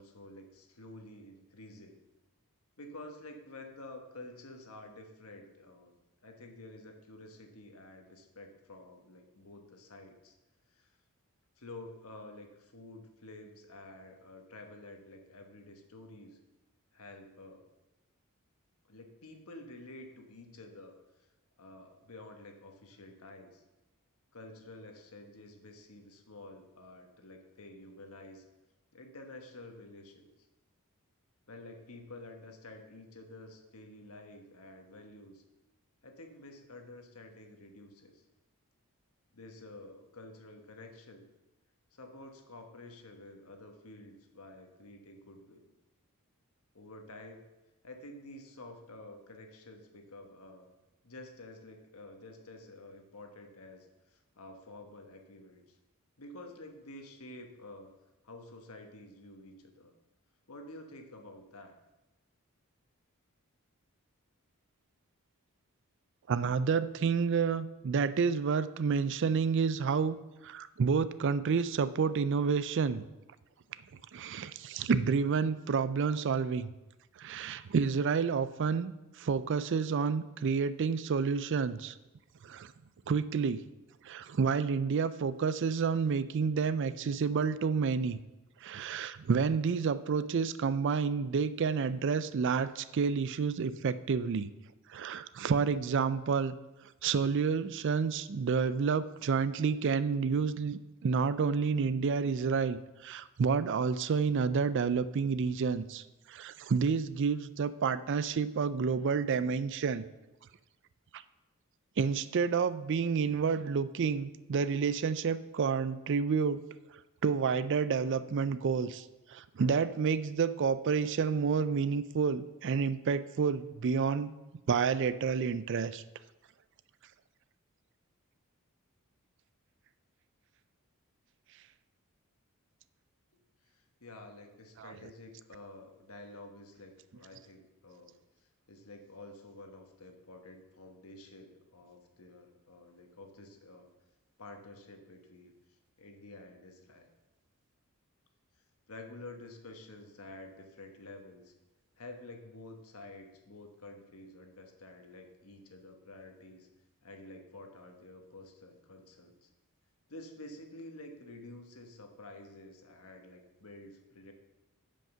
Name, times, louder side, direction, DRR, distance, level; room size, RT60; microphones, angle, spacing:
voice 1, 0.0-2.0 2.8-5.9 6.2-10.3 10.7-10.9 11.6-16.4 16.9-17.7 18.8-21.0 21.6-23.6 24.3-28.4 28.9-30.3 31.5-35.4 36.0-38.2 39.3-41.3 41.9-45.7 46.7-47.5 47.8-50.7 51.0-55.8 56.2-57.9 58.2-59.9 60.5-61.8 133.6-138.1 138.7-143.9 144.4-145.5 146.0-147.1 148.9-151.5 152.0-156.7 157.0-159.5 160.1-164.3, left 2 dB, 75° left, 4 dB, 1.4 m, -50 dB
voice 2, 66.3-70.2 70.4-73.0 74.1-76.7 77.2-82.0 82.4-82.7 83.1-83.6 84.0-88.2 88.6-94.5 94.9-96.5 97.0-110.0 111.1-111.2 112.0-116.6 117.2-124.3 124.7-126.0 134.8-134.9, right 5 dB, 55° right, 15 dB, 0.4 m, -29 dB
9.2 x 5.4 x 6.7 m, 1.0 s
head